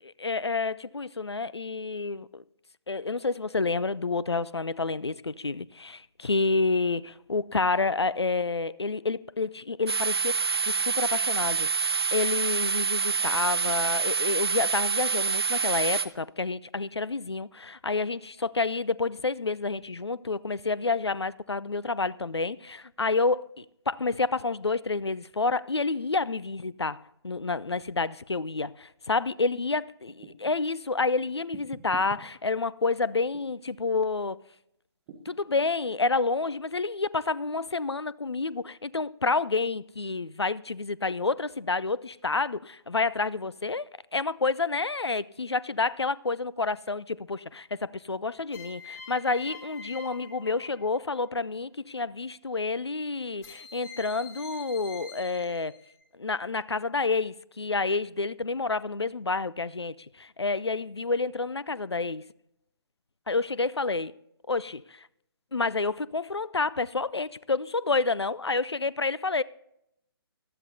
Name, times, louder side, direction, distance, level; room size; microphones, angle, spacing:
voice 1, 0.2-2.4 2.9-10.3 10.7-30.1 30.4-34.4 35.3-55.7 56.1-62.2 63.3-64.1 64.5-65.1 65.5-69.4, left 3 dB, 85° left, 0.4 m, -29 dB
sound 1, 9.9-16.1, right 5 dB, 70° right, 0.8 m, -27 dB
sound 2, 30.1-30.6 31.5-32.2 33.3-33.6 35.1-35.4, right 7 dB, 25° right, 0.9 m, -45 dB
sound 3, 45.4-46.0 48.5-51.2 53.4-56.0, left 4 dB, 35° left, 3.9 m, -46 dB
20.0 x 13.0 x 2.7 m
figure-of-eight pair, 135°, 13 cm